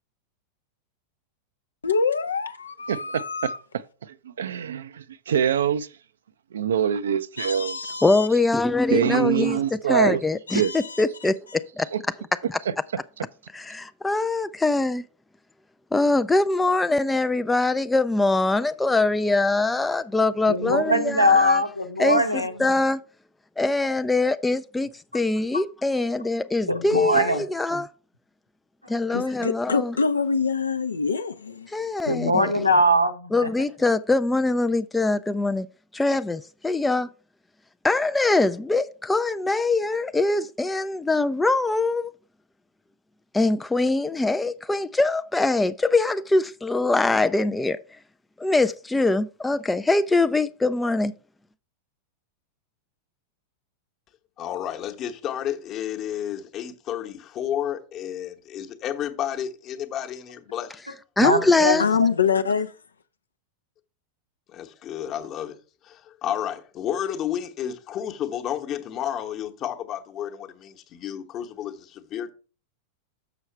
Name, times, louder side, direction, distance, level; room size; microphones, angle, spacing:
voice 1, 1.8-2.5 2.8-3.6 7.4-8.3 10.5-11.0 29.1-31.7 61.8-62.7, left 5 dB, 75° left, 0.5 m, -25 dB
voice 2, 2.9-5.9 6.5-7.9 8.9-10.2 10.5-10.7 11.9-12.0, right 8 dB, 65° right, 0.4 m, -25 dB
voice 3, 8.0-9.6 9.9-11.9 12.5-12.6 13.5-15.0 15.9-21.6 22.0-22.2 22.6-23.0 23.6-27.9 28.9-29.9 31.7-32.5 33.3-35.7 35.9-37.1 37.8-42.1 43.3-47.8 48.4-51.1 61.2-61.8, left 2 dB, 10° left, 0.3 m, -23 dB
voice 4, 20.5-22.5 26.7-27.5 32.1-33.5 61.2-62.1, equal, 90° left, 0.9 m, -21 dB
voice 5, 54.4-60.8 64.5-65.5 65.8-72.3, left 10 dB, 35° left, 1.0 m, -31 dB
6.8 x 6.3 x 4.5 m
figure-of-eight pair, 90°, 0 cm